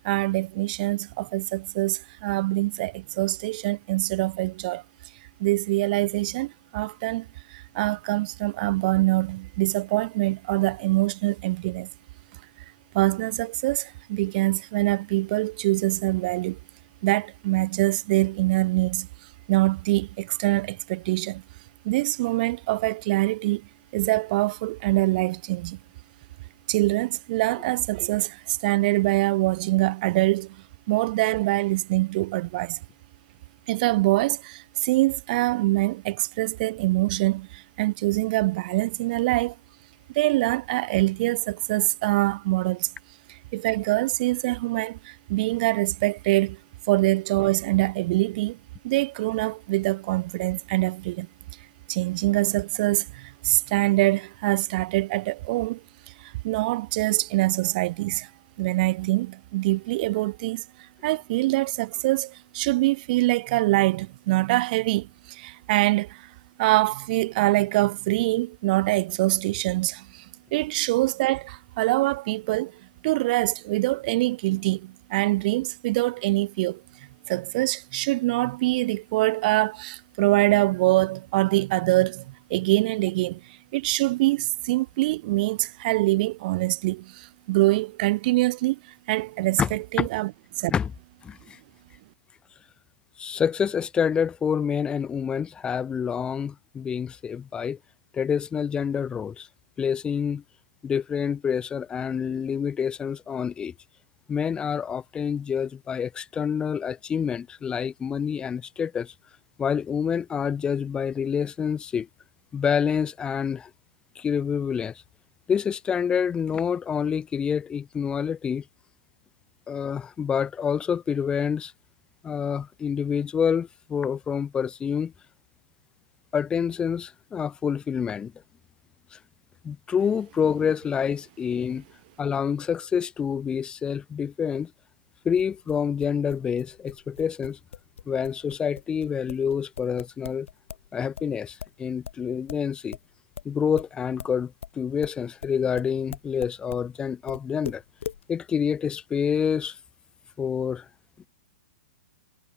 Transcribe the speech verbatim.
Our definitions of a success uh, brings a exhaustion instead of a joy. This realization often uh, comes from a burnout, disappointment, or the emotional emptiness. Personal success begins when a people chooses a value that matches their inner needs, not the external expectation. This moment of a clarity is a powerful and a life changing. Children learn a success standard by a watching a adults more than by listening to advice. If a boy sees a man express their emotion and choosing a balance in a life, they learn a healthier success uh, models. If a girl sees a woman being a respected for their choice and a ability, they grown up with a confidence and a freedom. Changing a success standard has started at home, not just in our societies. When I think deeply about this, I feel that success should be feel like a light, not a heavy, and uh, feel uh, like a freeing, not a exhaustations. It shows that allow our people to rest without any guilty and dreams without any fear. Success should not be required a provide a worth or the others again and again. It should be simply means her living honestly, growing continuously and respecting ourselves. Success standards for men and women have long been shaped by traditional gender roles, placing different pressure and limitations on each. Men are often judged by external achievements like money and status, while women are judged by relationship, balance, and credibility. This standard not only create equality uh, but also prevents uh, individual fro- from pursuing attention's uh, fulfillment. True progress lies in allowing success to be self-defense, free from gender-based expectations. When society values personal happiness, intelligence, growth, and contributions regarding less or gen- of gender, it creates space for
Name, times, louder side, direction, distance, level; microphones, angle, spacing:
voice 1, 0.0-4.8 5.4-11.9 12.9-16.6 17.0-19.1 19.5-21.4 21.8-23.7 23.9-25.8 26.7-32.8 33.7-39.5 40.1-42.9 43.5-46.6 46.9-48.6 48.8-51.3 51.9-55.8 56.2-58.3 58.6-60.6 61.0-66.2 66.6-70.2 70.5-72.7 73.0-76.8 77.3-83.4 83.7-88.8 89.1-90.3 90.6-90.7, right 19 dB, 45° right, 0.7 m, -24 dB
voice 2, 91.2-91.6 93.2-97.8 98.1-99.5 99.8-100.4 100.8-103.7 104.3-109.1 109.6-112.1 112.5-113.7 114.1-115.0 115.5-118.6 119.7-121.7 122.2-125.1 126.3-128.3 129.1-129.2 129.6-131.8 132.2-134.7 135.2-137.6 138.1-140.5 140.9-143.0 143.4-147.8 148.3-149.8 150.4-150.8, left 7 dB, 15° left, 1.6 m, -27 dB
sound 1, 135.3-140.9 141.1-146.9 147.3-148.2, left 8 dB, 85° left, 4.1 m, -40 dB
hypercardioid pair, 155°, 7 cm